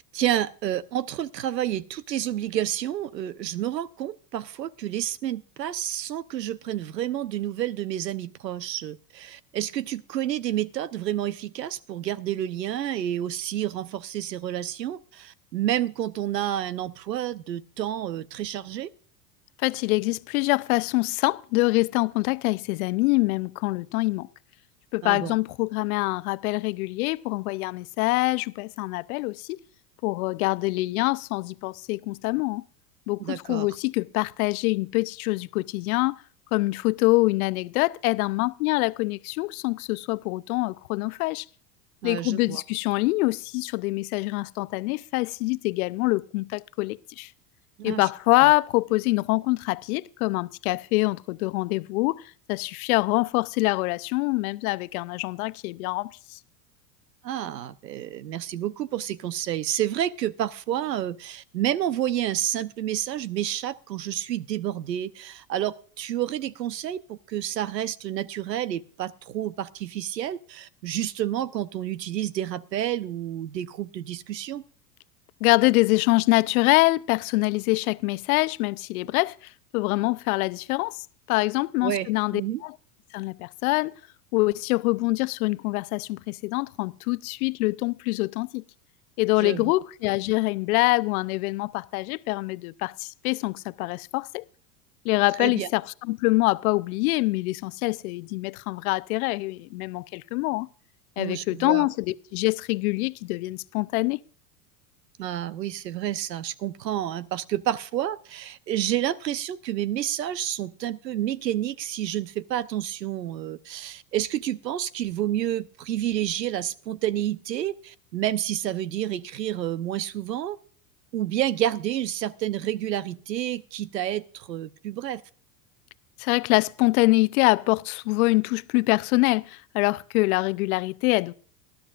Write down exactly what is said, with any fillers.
Tiens, heu, entre le travail et toutes les obligations, heu, je me rends compte parfois que les semaines passent sans que je prenne vraiment de nouvelles de mes amis proches. Est-ce que tu connais des méthodes vraiment efficaces pour garder le lien et aussi renforcer ses relations, même quand on a un emploi de temps, heu, très chargé? En fait, il existe plusieurs façons simples de rester en contact avec ses amis, même quand le temps y manque. Tu peux par Ah bon? exemple programmer un rappel régulier pour envoyer un message ou passer un appel aussi pour euh, garder les liens sans y penser constamment, hein. Beaucoup trouvent D'accord. aussi que partager une petite chose du quotidien, comme une photo ou une anecdote, aide à maintenir la connexion sans que ce soit pour autant euh, chronophage. Les Ah, je groupes de vois. discussion en ligne aussi sur des messageries instantanées facilitent également le contact collectif. Et Ah, je comprends. parfois, proposer une rencontre rapide, comme un petit café entre deux rendez-vous, ça suffit à renforcer la relation, même avec un agenda qui est bien rempli. Ah, beh, merci beaucoup pour ces conseils. C'est vrai que parfois, heu, même envoyer un simple message m'échappe quand je suis débordée. Alors, tu aurais des conseils pour que ça reste naturel et pas trop artificiel, justement quand on utilise des rappels ou des groupes de discussion? Garder des échanges naturels, personnaliser chaque message, même s'il est bref, peut vraiment faire la différence. Par exemple, Ouais. mentionner un détail Mmh. qui concerne la personne ou aussi rebondir sur une conversation précédente rend tout de suite le ton plus authentique. Et dans Je les vois. groupes, réagir à une blague ou un événement partagé permet de participer sans que ça paraisse forcé. Les Très rappels, ils bien. servent simplement à pas oublier, mais l'essentiel, c'est d'y mettre un vrai intérêt, et même en quelques mots, hein. Et Ouais, avec je le vois. temps, c'est des petits gestes réguliers qui deviennent spontanés. Ah oui, c'est vrai ça, je comprends, hein, parce que parfois, j'ai l'impression que mes messages sont un peu mécaniques si je ne fais pas attention. euh. Est-ce que tu penses qu'il vaut mieux privilégier la spontanéité, même si ça veut dire écrire euh, moins souvent, ou bien garder une certaine régularité, quitte à être euh, plus bref? C'est vrai que la spontanéité apporte souvent une touche plus personnelle, alors que la régularité aide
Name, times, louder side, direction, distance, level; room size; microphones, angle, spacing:
voice 1, 0.1-18.9 25.0-25.3 33.2-33.7 42.0-42.6 47.8-48.1 48.4-48.5 57.2-74.6 81.8-82.1 82.3-82.6 89.4-89.8 95.4-95.7 101.2-101.9 105.2-120.6 121.1-125.2, right 12 dB, 85° right, 0.9 m, -29 dB
voice 2, 19.6-24.3 24.9-29.6 30.0-32.6 33.1-36.2 36.5-41.4 42.0-47.3 47.8-52.2 52.5-56.4 75.4-79.3 79.7-82.7 83.1-83.9 84.3-88.6 89.2-94.4 95.0-100.7 101.2-104.2 126.2-131.3, left 22 dB, 60° left, 0.8 m, -25 dB
20.0 x 13.0 x 2.5 m
hypercardioid pair, 95°, 49 cm